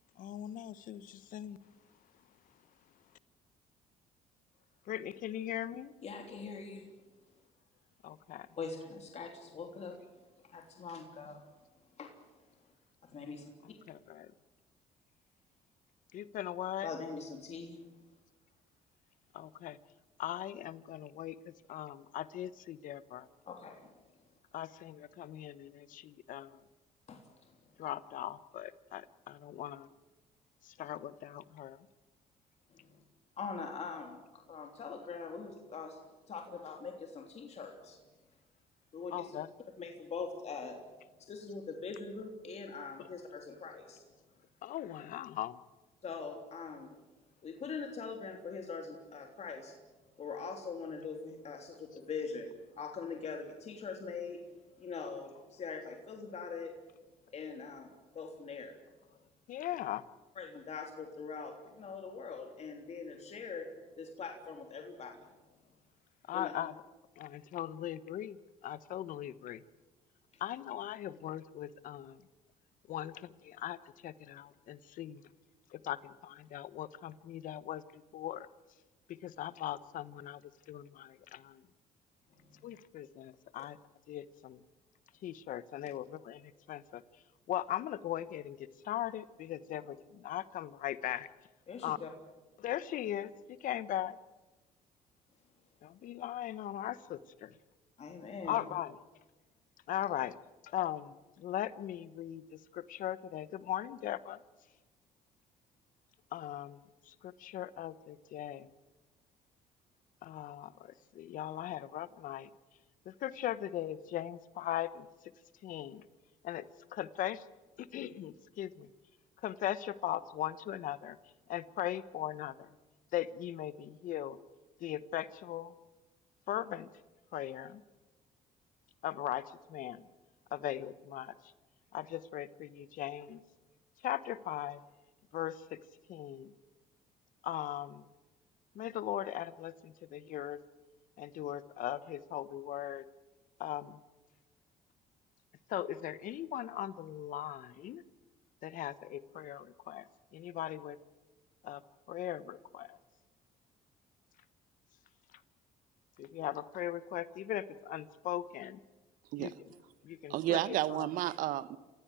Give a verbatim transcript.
I don't know. She was just saying. Brittany, can you hear me? Yeah, I can hear you. Okay. Voice kind of scratched. Just woke up not too long ago. I've made me some tea. Okay, babe. You finna what? I've made me some tea. Okay. I am gonna wait because um I did see Deborah. Okay. I seen her come in and then she um dropped off, but I, I don't want to start without her. On a um, um Telegram, we was uh, talking about making some T-shirts. We would just okay. make for both uh, Sisters with the Vision Group and um, His Arts in Christ. Oh wow! So um, we put in a Telegram for His Arts in uh, Christ, but we're also want to do it for uh, Sisters with the Vision. All come together, get T-shirts made. You know, see how everybody feels about it, and um, go from there. Yeah. Spreading the gospel throughout, you know, the world, and then to share this platform with everybody. I, I I totally agree. I totally agree. I know I have worked with um one company. I have to check it out and see if I can find out what company that was before, because I bought some when I was doing my um, sweets business. I did some T-shirts and they were really inexpensive. Well, I'm going to go ahead and get started because Deborah did not come right back. There she um, go. There she is. She came back. Don't be lying on our sister. Amen. All right. All right. Um, let me read the scripture today. Good morning, Deborah. Um, scripture of the day. Uh, let's see. Y'all, I had a rough night. The scripture of the day is James five and sixteen. And it's confess, excuse me, confess your faults one to another and pray for another, that ye may be healed. The effectual, fervent prayer of a righteous man availeth much. I just read for you James chapter five, verse sixteen. Um, may the Lord add a blessing to the hearers and doers of his holy word. Um, So is there anyone on the line that has a prayer request? Anybody with a prayer request? If you have a prayer request, even if it's unspoken, yeah. you can, you can oh yeah, I got one. My um,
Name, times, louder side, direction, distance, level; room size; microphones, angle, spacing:
voice 1, 0.2-1.6 4.9-5.9 8.0-8.5 13.9-14.3 16.1-16.9 19.3-19.8 20.2-21.3 21.7-23.3 24.5-26.5 27.8-29.9 30.8-31.8 39.1-39.5 44.6-45.6 59.5-60.0 66.3-66.7 67.2-68.4 68.6-69.6 70.4-72.1 72.9-73.8 74.0-75.2 75.7-76.0 76.2-77.8 78.1-78.5 79.2-80.4 80.7-81.6 82.6-83.8 84.1-84.6 85.2-86.4 86.7-87.0 87.5-88.6 88.9-90.0 90.2-91.3 91.8-92.0 92.6-93.3 93.6-94.2 95.8-97.5 98.5-98.9 99.9-100.3 100.7-102.4 102.7-104.4 106.3-106.8 107.2-108.7 110.2-110.7 111.1-112.5 113.2-115.1 115.6-116.0 116.4-116.6 116.9-117.4 117.8-118.9 119.4-121.2 121.5-122.5 123.1-124.4 124.8-125.7 126.5-126.9 127.3-127.8 129.0-129.4 129.7-130.0 130.5-131.3 131.9-133.4 134.0-134.8 135.3-135.6 136.1-136.5 137.4-138.0 138.8-140.6 141.2-143.0 143.6-144.0 145.7-148.0 148.6-150.0 150.3-151.0 151.6-151.8 152.1-152.9 156.2-158.8 159.4-159.5 160.0-161.1, left 12 dB, 70° left, 1.1 m, -39 dB
voice 2, 6.0-6.9 8.6-10.0 10.5-11.4 12.0-12.1 13.0-13.4 16.8-17.8 23.4-23.9 27.1-27.6 32.7-33.0 33.4-36.0 36.3-38.0 38.9-39.4 39.8-40.8 41.3-44.0 46.0-46.9 47.4-49.7 50.2-52.5 52.7-54.4 54.8-56.7 57.3-58.8 60.3-63.7 64.0-65.3 66.3-66.6 70.3-70.4 82.4-82.6 83.6-83.7 91.7-92.1 98.0-98.6, left 5 dB, 50° left, 3.3 m, -43 dB
voice 3, 160.3-161.8, right 14 dB, 75° right, 1.0 m, -32 dB
28.0 x 16.5 x 9.1 m
supercardioid pair, 75°, 14 cm